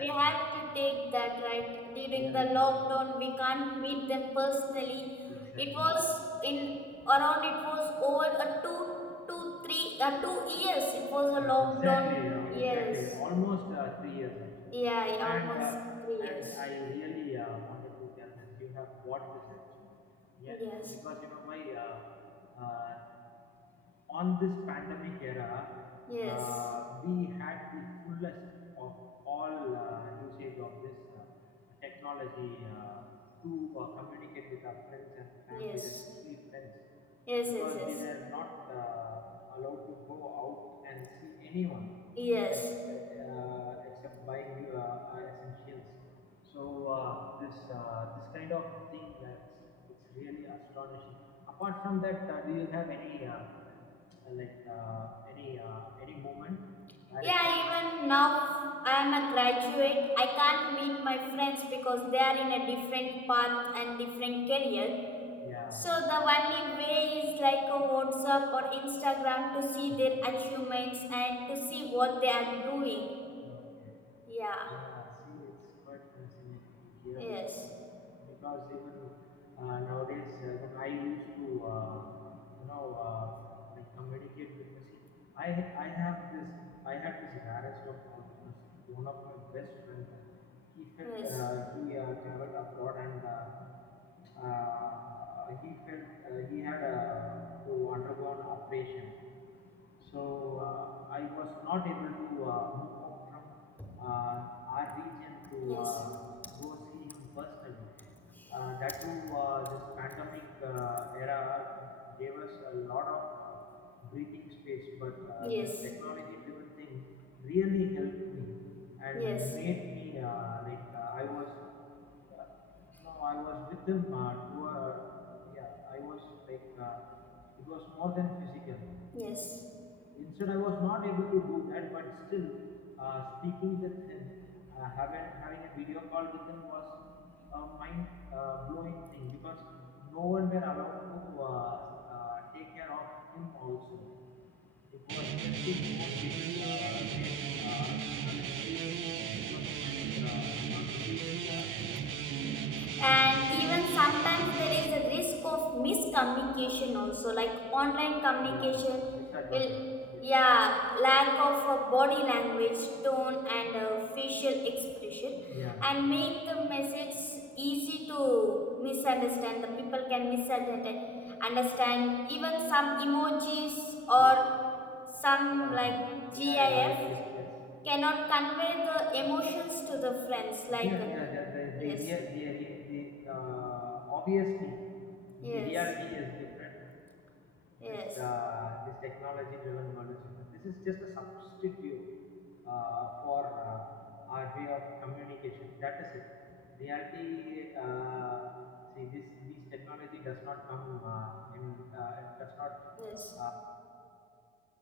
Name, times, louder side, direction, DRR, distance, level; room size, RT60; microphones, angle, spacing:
voice 1, 0.0-5.2 5.6-6.8 7.1-12.1 12.5-13.0 14.7-15.6 16.1-16.5 20.5-20.9 26.1-26.4 35.5-36.0 37.3-37.9 42.2-42.7 57.2-65.1 65.7-73.1 74.3-74.8 77.1-77.7 91.0-91.3 96.4-96.7 97.0-97.2 103.8-103.9 105.6-105.9 115.4-115.8 119.1-119.4 129.1-129.6 152.8-159.2 159.5-159.8 160.2-171.0 171.4-174.7 175.2-176.0 176.3-177.0 177.8-181.1 181.8-182.0 185.4-185.7 187.8-188.2 203.0-203.3, left 1 dB, 10° left, 4 dB, 3.3 m, -31 dB
voice 2, 2.2-2.6 5.5-5.9 11.4-14.3 15.2-15.8 16.2-18.3 18.6-19.2 20.4-20.6 21.0-22.0 22.6-22.9 24.1-25.7 26.2-28.3 28.8-28.9 29.3-31.2 31.8-33.0 33.4-35.1 35.5-35.9 36.2-36.7 37.6-39.2 39.5-39.8 40.1-40.6 40.8-41.9 42.5-42.6 42.9-43.9 44.3-45.8 46.5-48.1 48.3-48.6 48.9-49.4 50.2-51.0 51.6-53.4 54.2-56.6 57.1-57.6 65.4-65.8 73.5-73.6 74.7-75.5 75.9-76.6 77.0-77.3 78.4-79.1 79.6-82.1 82.6-83.3 83.8-84.5 85.4-86.5 86.8-88.5 88.9-90.0 91.0-93.5 94.4-97.4 97.7-98.9 100.1-103.4 104.0-106.1 106.6-107.7 108.5-111.6 112.2-113.5 114.1-114.3 114.7-115.5 115.8-117.0 117.4-118.4 119.0-121.5 122.3-122.5 123.0-125.0 125.5-126.2 126.5-127.0 127.7-128.8 130.2-132.5 133.0-134.3 134.7-136.8 137.5-139.6 140.1-141.8 142.1-143.1 143.3-143.8 145.1-147.3 147.6-148.0 148.2-148.4 149.5-150.9 151.4-151.7 158.5-158.7 159.3-159.6 165.5-165.8 174.2-174.3 175.5-176.0 176.4-177.5 180.8-184.7 185.4-186.7 188.2-190.2 190.6-191.3 191.6-192.0 192.7-193.8 194.3-195.5 195.8-196.2 196.8-198.5 199.0-202.7 203.4-203.5, left 6 dB, 60° left, 4 dB, 1.4 m, -39 dB
sound 1, 145.1-154.9, right 8 dB, 90° right, 1.4 m, -36 dB
17.0 x 17.0 x 9.9 m, 2.6 s
cardioid pair, 90°, 20 cm